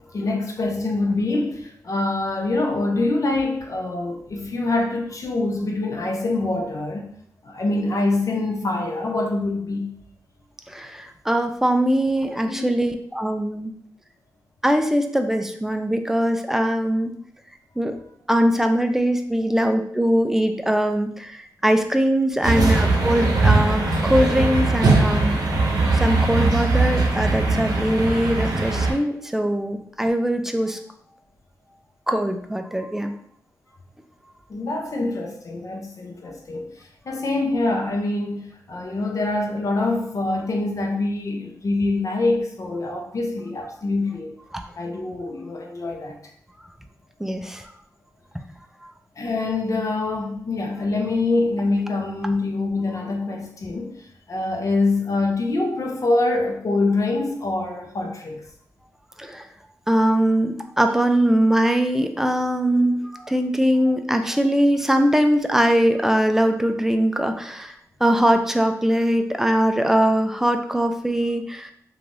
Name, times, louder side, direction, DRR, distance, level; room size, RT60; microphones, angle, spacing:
voice 1, 0.0-7.1 7.4-10.0 12.5-12.7 22.4-22.8 34.5-44.3 44.8-46.2 49.2-58.4 64.2-64.4, left 2 dB, 55° left, 2 dB, 0.5 m, -25 dB
voice 2, 10.7-13.7 14.6-17.1 17.8-17.9 18.3-30.8 32.1-33.1 44.5-44.7 47.2-47.7 48.8-48.9 59.2-59.5 59.9-67.8 68.0-71.7, equal, 5° right, 6 dB, 0.3 m, -21 dB
sound 1, 22.4-28.9, right 3 dB, 75° right, 0.7 m, -20 dB
3.1 x 2.3 x 2.5 m, 0.65 s
cardioid pair, 75°, 7 cm